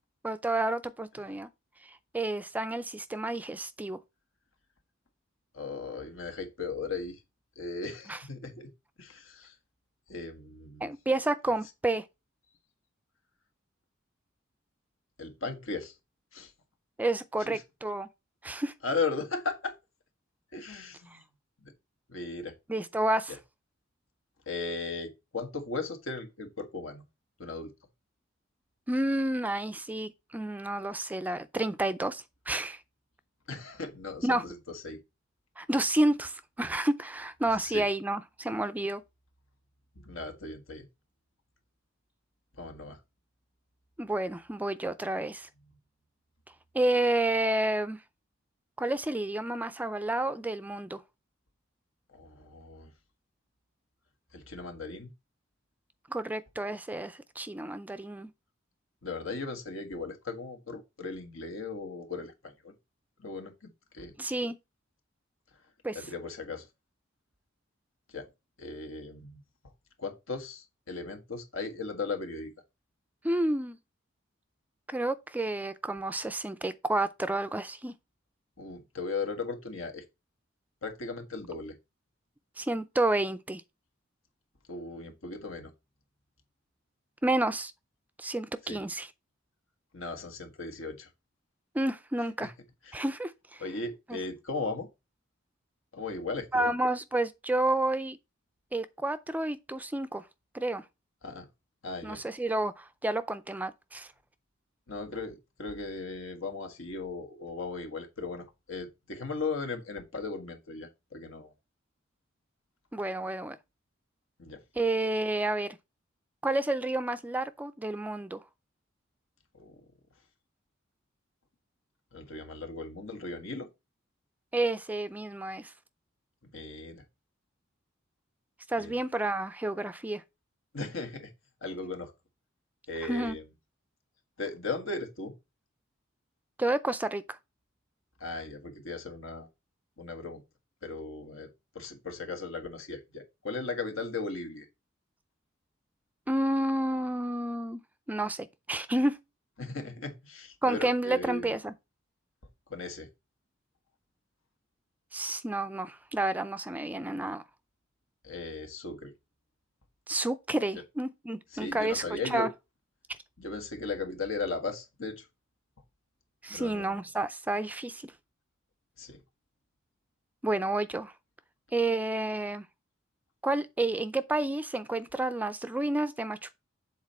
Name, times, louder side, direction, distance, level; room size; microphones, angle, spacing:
voice 1, 0.2-1.5 2.1-4.0 8.1-8.2 10.8-12.0 17.0-18.1 18.4-18.7 22.7-23.4 28.9-32.8 34.2-34.4 35.6-39.0 44.0-45.5 46.7-48.0 48.8-51.0 56.1-58.3 64.2-64.5 65.8-66.0 73.2-73.8 74.9-77.9 82.6-83.6 87.2-87.7 88.2-89.1 91.7-92.5 92.9-93.6 94.1-94.2 96.5-98.2 98.7-100.2 100.5-100.8 102.0-104.1 112.9-113.6 114.8-115.7 116.4-118.4 124.5-125.7 128.7-130.2 133.0-133.4 136.6-137.4 146.3-147.8 148.1-149.2 150.6-151.7 155.1-157.4 160.1-162.5 166.4-168.1 170.4-171.1 171.7-172.6 173.4-176.5, right 1 dB, 10° right, 0.3 m, -30 dB
voice 2, 5.5-7.2 7.5-8.7 9.0-9.5 10.1-10.9 15.2-15.9 16.3-16.5 17.4-17.6 18.8-19.7 20.5-21.2 21.6-21.7 22.1-22.5 23.3-23.4 24.5-27.0 27.4-27.7 33.5-35.0 37.6-37.8 40.0-40.9 42.6-43.0 52.1-52.9 54.3-55.1 59.0-62.7 63.2-64.1 65.9-66.7 68.1-68.3 68.6-69.4 70.0-72.5 78.6-80.0 80.8-81.8 84.7-85.7 88.6-88.8 89.9-91.1 92.4-92.5 92.8-93.0 93.6-94.9 95.9-96.7 101.2-101.5 101.8-102.2 104.9-111.5 114.4-114.6 119.6-119.7 122.1-123.7 126.5-127.0 128.8-129.0 130.7-131.3 131.6-132.1 132.9-133.5 134.4-135.3 138.2-139.5 140.0-140.4 140.8-141.5 141.7-144.7 149.6-151.5 152.7-153.1 158.2-159.1 161.5-162.5 163.4-165.3 166.5-167.0 169.0-169.2, left 3 dB, 85° left, 1.5 m, -37 dB
7.4 x 4.0 x 4.2 m
head